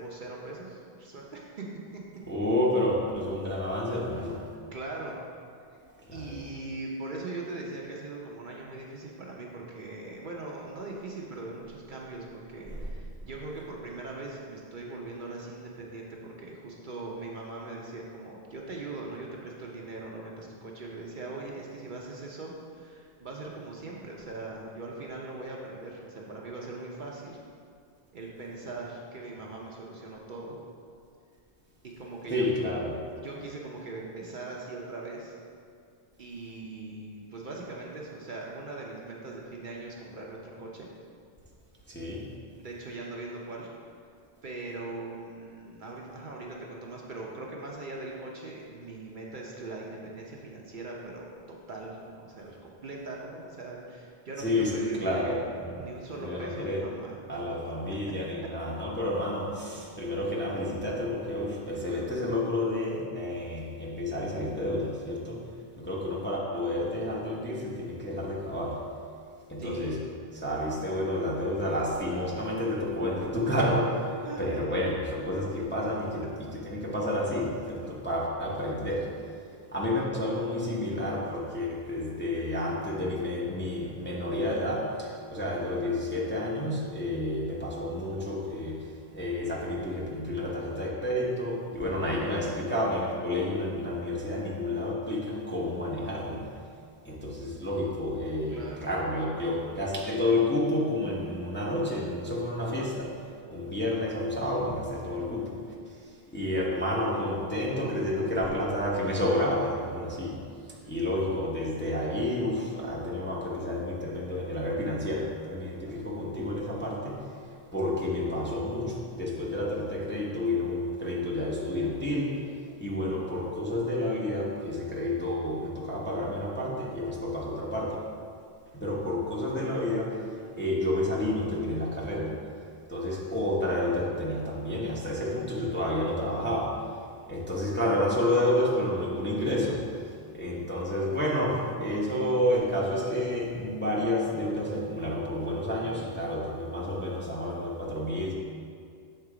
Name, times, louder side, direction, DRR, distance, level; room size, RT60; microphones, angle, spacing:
voice 1, 0.0-2.0 4.7-5.2 6.1-27.4 28.1-30.6 31.8-32.5 33.2-35.4 36.2-40.9 42.6-43.7 44.4-55.5 55.8-57.2 69.6-70.0 74.2-74.4 77.8-77.9 98.5-98.9 110.8-111.0, right 2 dB, 50° right, -2 dB, 0.8 m, -40 dB
voice 2, 2.3-4.5 6.1-6.4 12.7-12.8 32.3-33.1 41.9-42.3 54.4-54.7 55.0-55.9 56.2-56.9 57.3-68.9 69.5-70.0 70.3-79.3 79.7-96.5 97.0-122.5 122.8-128.1 128.7-132.4 132.9-148.3, left 1 dB, 10° left, -5 dB, 0.7 m, -30 dB
6.7 x 3.7 x 4.8 m, 2.3 s
omnidirectional pair, 1.1 m